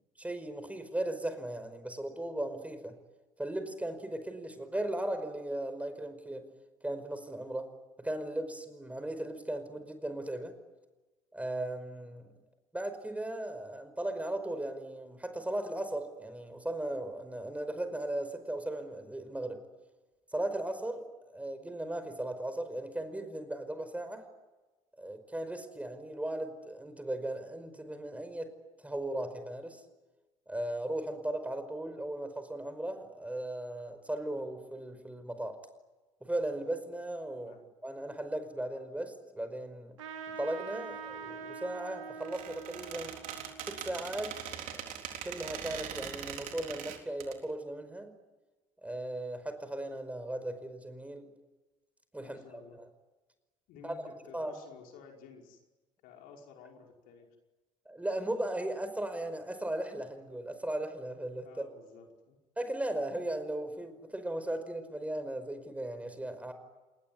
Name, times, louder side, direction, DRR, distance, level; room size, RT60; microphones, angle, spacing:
voice 1, 0.2-2.9 3.4-6.4 6.8-7.7 8.0-10.5 11.3-12.3 12.7-19.6 20.3-24.2 25.0-28.5 28.8-29.8 30.5-35.6 36.2-37.6 37.8-39.9 40.4-43.2 43.6-44.3 45.2-48.1 48.8-51.3 52.1-52.4 53.8-53.9 54.3-54.5 57.8-61.5 62.6-66.5, right 1 dB, 10° right, 9 dB, 5.2 m, -37 dB
Trumpet, 40.0-45.0, right 6 dB, 90° right, 2.8 m, -46 dB
Squeak, 42.2-47.3, right 9 dB, 65° right, 3.8 m, -41 dB
voice 2, 52.2-52.8 53.7-55.6 56.0-57.3 61.4-62.4, left 5 dB, 70° left, 1 dB, 5.4 m, -53 dB
28.5 x 20.0 x 9.8 m, 1.2 s
hypercardioid pair, 60°, 15 cm